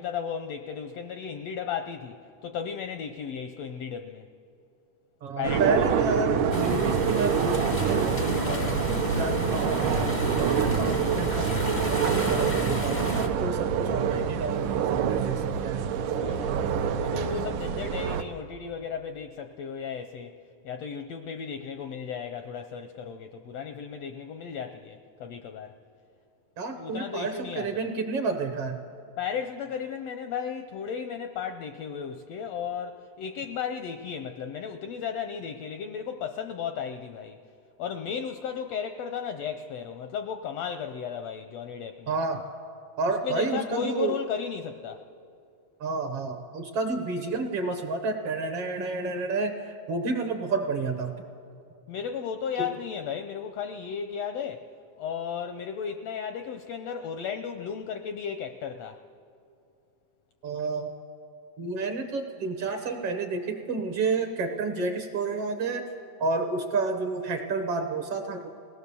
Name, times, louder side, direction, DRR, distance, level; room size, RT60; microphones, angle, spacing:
voice 1, 0.0-2.2 2.4-4.2 5.4-6.0 16.1-20.4 20.6-25.7 26.8-27.9 29.2-37.4 37.8-42.1 43.2-45.0 51.9-54.6 55.0-59.0, left 7 dB, 80° left, 7 dB, 1.4 m, -35 dB
voice 2, 5.2-8.7 9.2-11.5 11.9-15.8 26.6-28.8 42.1-42.4 43.0-44.2 45.8-51.1 52.6-52.7 60.4-60.9 61.6-65.9 66.2-68.5, right 4 dB, 65° right, 6 dB, 1.6 m, -30 dB
sound 1, 5.4-18.2, right 7 dB, 85° right, 2.4 m, -26 dB
sound 2, 6.5-13.3, left 2 dB, 60° left, 0.3 m, -32 dB
22.0 x 18.0 x 6.9 m, 2.6 s
omnidirectional pair, 3.5 m